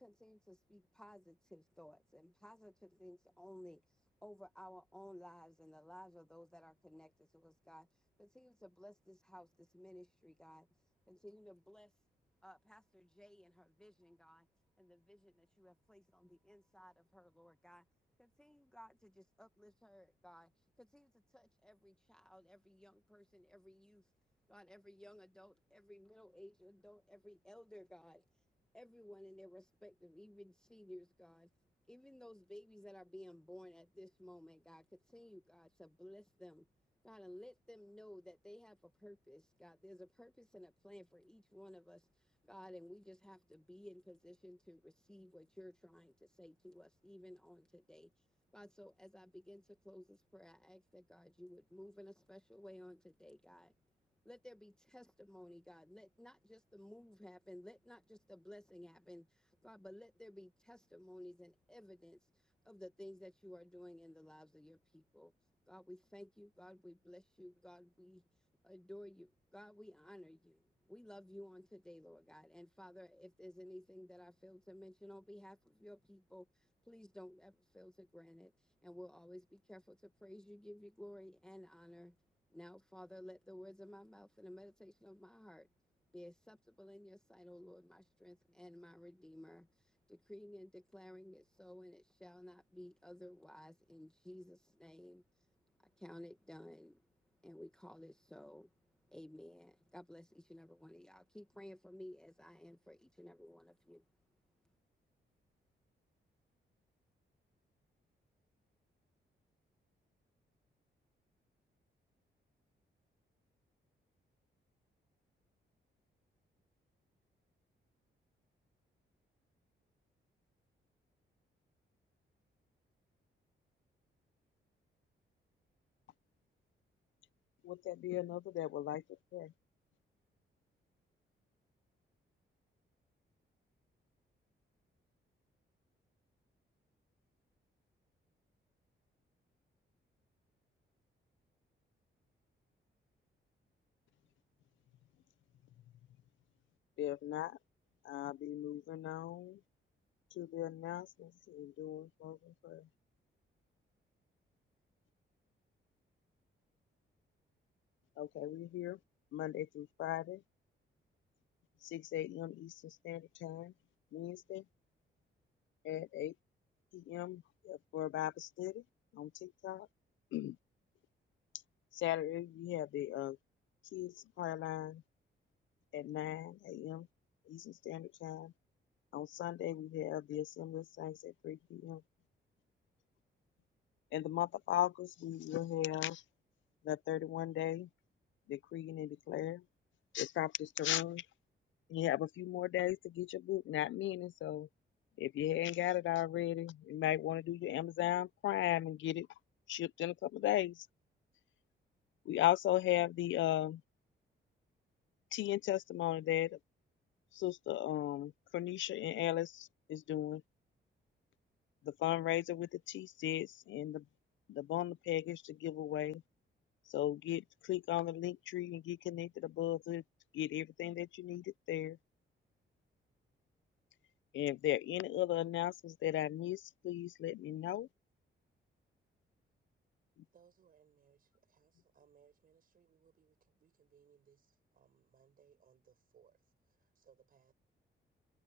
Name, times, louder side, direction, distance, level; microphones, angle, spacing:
voice 1, 0.0-7.9 8.2-10.7 11.1-11.9 12.4-14.5 14.8-17.8 18.2-20.5 20.8-24.1 24.5-28.2 28.7-31.5 31.9-36.7 37.0-48.1 48.5-53.7 54.2-65.3 65.7-68.2 68.6-82.2 82.5-85.7 86.1-95.5 95.8-97.1 97.4-98.7 99.0-104.0, left 1 dB, 5° left, 1.1 m, -56 dB
voice 2, 127.6-129.0 129.3-129.5 147.0-147.6 148.0-149.6 150.3-152.9 158.2-159.0 159.3-160.4 161.8-163.7 164.1-164.6 165.8-166.3 166.9-168.8 169.1-169.9 170.3-170.6 171.9-173.4 173.9-175.0 175.9-177.1 177.5-178.5 179.1-182.0 184.1-186.2 186.8-187.9 188.5-189.6 190.1-191.3 191.9-194.7 195.2-199.3 199.7-200.9 202.3-203.8 205.3-206.6 207.3-210.4 211.8-214.0 214.5-216.2 216.9-220.0 220.3-222.0 224.3-227.9, left 13 dB, 85° left, 0.5 m, -37 dB
voice 3, 230.3-237.5, right 8 dB, 50° right, 7.5 m, -68 dB
wide cardioid pair, 170°, 19 cm